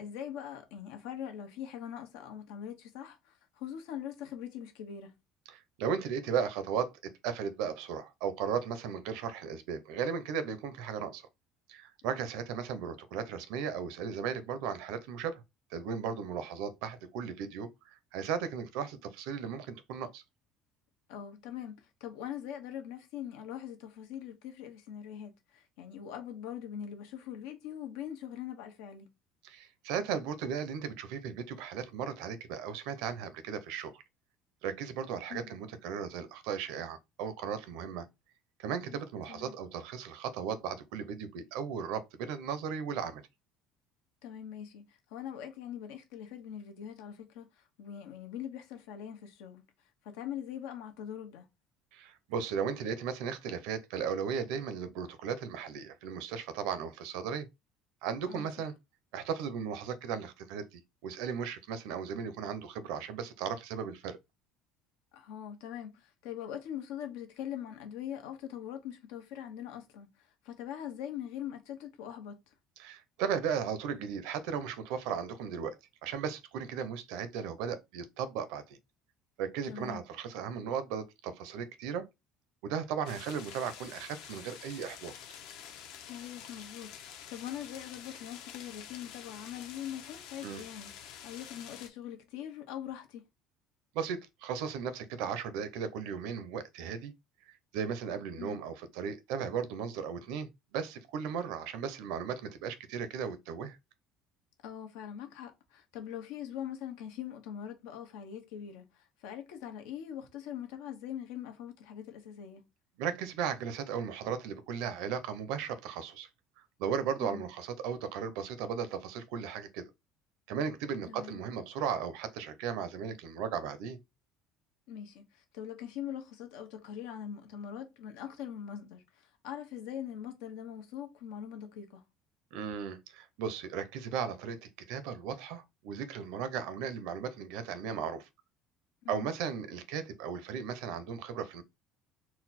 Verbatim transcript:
إزاي بقى يعني أفرّق لو في حاجة ناقصة أو ما اتعملتش صح، خصوصًا لسه خبرتي مش كبيرة؟ لو أنتِ لقيتِ بقى خطوات اتقفلت بقى بسرعة أو قرارات مثلًا من غير شرح الأسباب، غالبًا كده بيكون في حاجة ناقصة. راجعي ساعتها مثلًا بروتوكولات رسمية أو اسألي زمايلك برضه عن الحالات المشابهة. تدوين برضه الملاحظات بعد كل فيديو هيساعدك إنك تلاحظي التفاصيل اللي ممكن تكون ناقصة. آه تمام، طب وأنا إزاي أدرّب نفسي إني ألاحظ التفاصيل اللي بتفرق في السيناريوهات، يعني وأربط برضه بين اللي باشوفه في الفيديو وبين شغلنا بقى الفعلي؟ ساعتها اربطي بقى اللي أنتِ بتشوفيه في الفيديو بحالات مرّت عليكِ بقى أو سمعتِ عنها قبل كده في الشغل. ركزي برضه على الحاجات إمم، المتكررة زي الأخطاء الشائعة أو القرارات المهمة. كمان كتابة ملاحظات تمام، أو تلخيص الخطوات بعد كل فيديو بيقوي الربط بين النظري والعملي. تمام ماشي، هو أنا أوقات يعني بالاقي اختلافات بين الفيديوهات على فكرة، ويعني وبين اللي بيحصل فعليًا في الشغل، فأتعامل إزاي بقى مع التضارب ده؟ بص، لو انت لقيتي مثلا اختلافات فالاولويه دايما للبروتوكولات المحليه في المستشفى طبعا او في الصيدليه عندكم ماشي. مثلا. احتفظي بالملاحظات كده عن الاختلافات دي واسالي مشرف مثلا او زميل يكون عنده خبره عشان بس تعرفي سبب الفرق. آه تمام، طيب أوقات المصادر بتتكلم عن أدوية أو تطورات مش متوفرة عندنا أصلًا، فأتابعها إزاي من غير ما أتشتت وأحبط؟ تابعي بقى على طول الجديد حتى لو مش متوفر عندكم دلوقتي عشان بس تكوني كده مستعده لو بدا يتطبق بعدين. ركزي كمان على تمام، تلخيص اهم النقط بدل التفاصيل الكتيره، وده طبعا هيخلي المتابعه تكون اخف من غير اي احباط. صحيح مضبوط، طب وأنا إزاي أضبط لنفسي كده روتين متابعة عملي ما يكونش عبء يعني، أو ياخد من وقت الشغل كتير أو راحتي؟ بسيط، خصصي لنفسك كده عشر دقائق كده كل يومين وقت هادي، زي مثلا قبل إمم، النوم أو في الطريق. تابع برضو مصدر أو اتنين بس في كل مرة عشان بس المعلومات ما تبقاش كتيرة كده وتتوهك. آه فعلًا معاك حق، طب لو في أسبوع مثلًا كان فيه مؤتمرات بقى وفعاليات كبيرة، فأركز على إيه وأختصر المتابعة إزاي من غير ما أفوّت الحاجات الأساسية؟ مركز بقى على الجلسات أو المحاضرات اللي بيكون لها علاقة مباشرة بتخصصك. دوري برضو على إمم، ملخصات أو تقارير بسيطة بدل تفاصيل كل حاجة كده. كمان اكتبي النقاط تمام. المهمة بسرعة أو حتى شاركيها مع زمايلك للمراجعة بعدين. ماشي، طب لو كان في ملخصات أو تقارير عن المؤتمرات من أكتر من مصدر، أعرف إزاي إن المصدر ده موثوق والمعلومة دقيقة؟ امم بصي، ركزي بقى على طريقة الكتابة الواضحة وذكر المراجع أو نقل المعلومات من جهات علمية معروفة، أو إمم، مثلا الكاتب أو الفريق مثلا عندهم خبرة في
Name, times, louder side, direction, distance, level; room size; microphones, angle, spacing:
voice 1, 0.0-5.1 21.1-29.1 35.3-35.5 38.9-39.0 39.3-39.5 44.2-49.6 50.0-51.5 58.3-58.5 65.1-72.5 79.7-80.0 86.0-87.0 87.3-93.2 98.4-98.6 104.6-112.7 117.2-117.4 121.1-121.4 124.9-132.0 139.0-139.3, left 10 dB, 90° left, 1.1 m, -42 dB
voice 2, 5.5-11.2 11.7-15.4 15.7-20.2 29.4-34.0 34.6-38.1 38.6-43.2 51.9-57.5 58.0-58.7 59.1-64.2 72.8-78.8 79.4-82.1 82.6-85.1 90.4-90.6 93.9-97.1 97.7-103.8 113.0-116.3 116.8-119.9 120.5-124.0 132.5-134.6 134.9-138.3 139.1-141.6, right 7 dB, 70° right, 0.6 m, -36 dB
sound 1, 83.1-91.9, left 9 dB, 65° left, 0.8 m, -48 dB
4.0 x 2.2 x 4.1 m
cardioid pair, 180°, 0 cm